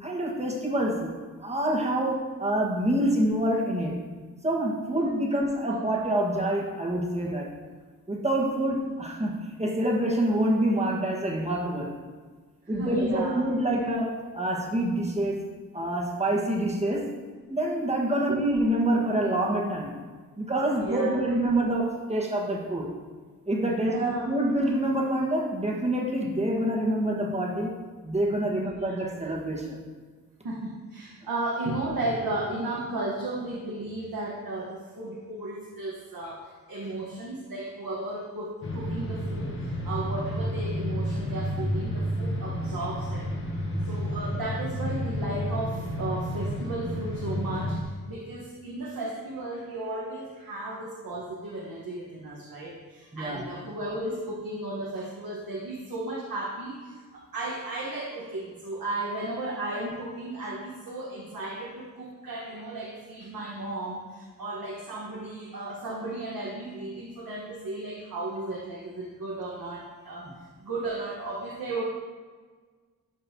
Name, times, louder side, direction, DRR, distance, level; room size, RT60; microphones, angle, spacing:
voice 1, 0.0-4.0 4.4-7.5 8.1-12.0 12.7-15.4 15.7-17.1 17.5-20.0 20.4-23.0 23.5-29.8 53.1-53.5 70.2-70.3, right 1 dB, 20° right, -2 dB, 1.4 m, -27 dB
voice 2, 12.6-13.5 18.3-18.4 20.8-21.3 23.9-24.3 28.6-28.9 30.4-43.3 43.8-71.8, right 2 dB, 75° right, -5 dB, 1.2 m, -35 dB
sound 1, 38.6-47.8, equal, 35° left, 1.3 m, -31 dB
12.0 x 5.4 x 2.8 m, 1.5 s
wide cardioid pair, 85°, 35 cm